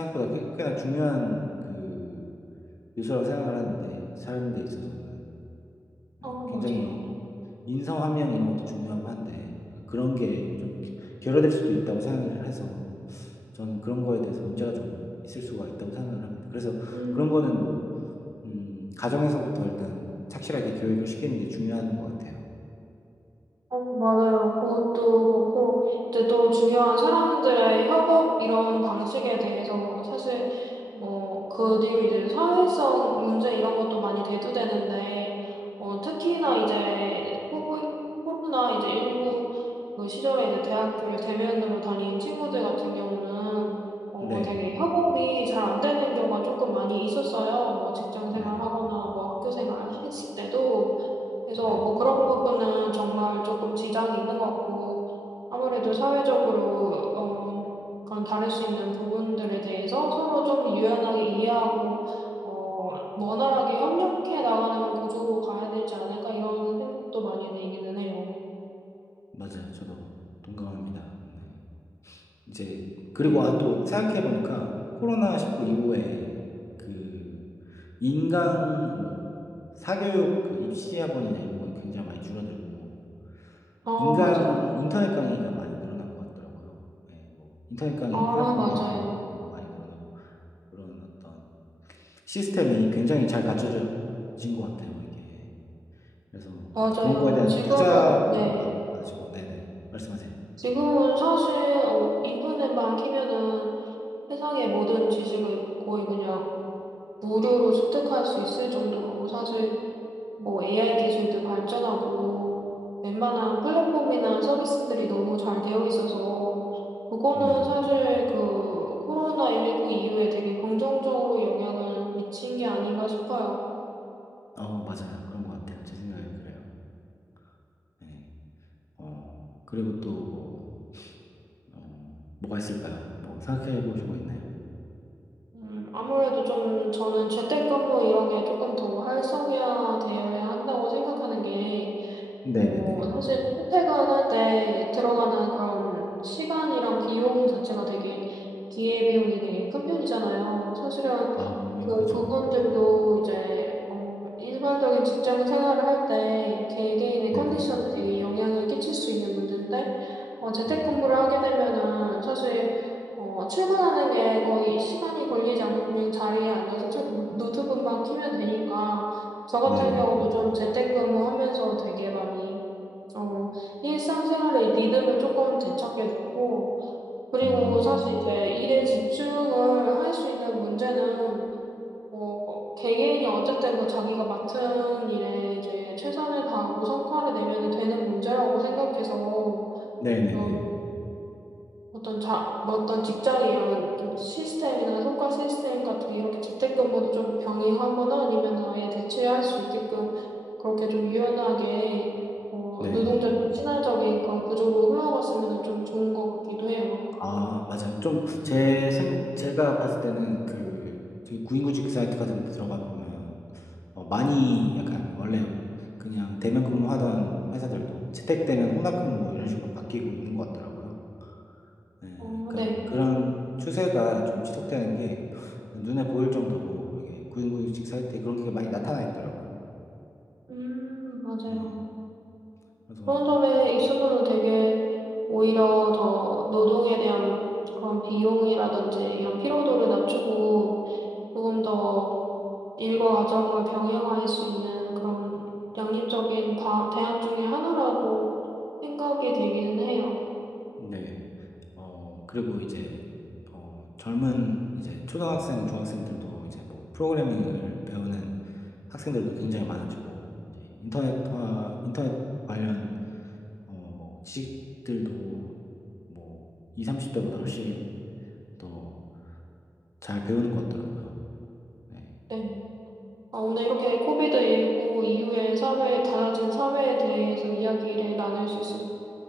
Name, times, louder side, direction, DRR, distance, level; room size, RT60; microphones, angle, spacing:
voice 1, 0.0-2.3 3.0-5.2 6.2-7.0 7.7-10.7 11.0-17.8 18.4-22.4 44.2-44.6 48.3-48.7 51.6-51.8 69.3-70.1 70.5-71.6 72.0-72.8 73.1-74.7 75.0-76.3 76.9-77.4 77.7-79.2 79.8-82.9 83.4-83.6 84.0-86.8 87.1-90.3 90.7-91.4 92.0-94.0 94.4-95.4 96.3-96.7 97.0-99.6 99.9-100.3 117.4-117.6 124.6-126.6 128.0-128.2 129.0-129.3 129.7-130.6 130.9-131.1 131.7-132.2 132.4-134.4 142.4-143.0 151.3-152.3 157.3-157.5 160.7-160.8 169.7-170.0 177.4-177.9 190.0-190.6 202.8-203.1 207.1-213.7 214.0-220.9 221.2-221.3 222.0-229.6 231.5-231.7 232.9-233.2 250.8-251.2 251.8-253.0 253.5-258.6 258.9-262.2 262.5-262.9 263.7-264.5 264.8-265.5 266.1-266.5 266.8-267.9 268.6-269.0 270.0-271.1 271.9-272.0, left 1 dB, 45° left, 2 dB, 1.5 m, -29 dB
voice 2, 6.2-7.0 16.9-17.1 17.4-17.6 23.7-37.9 38.3-39.7 40.0-43.7 44.1-51.1 51.5-55.0 55.5-57.7 58.1-68.3 73.3-73.5 83.8-84.6 88.1-89.2 96.7-98.6 100.6-103.9 104.3-106.5 107.2-109.7 110.4-112.5 113.0-116.6 117.1-123.6 135.5-142.3 142.6-148.5 148.7-151.3 151.9-172.6 173.1-176.9 177.3-181.4 182.1-189.6 190.3-190.7 192.0-200.3 200.6-202.1 202.5-207.0 222.2-222.9 230.5-231.8 233.1-234.8 235.3-237.4 237.8-241.1 241.3-242.1 242.8-245.4 245.7-248.3 248.8-250.2 272.3-272.6 273.3-278.8, right 1 dB, 75° right, 0 dB, 1.8 m, -25 dB
10.5 x 9.4 x 7.4 m, 2.9 s
wide cardioid pair, 90°, 7 cm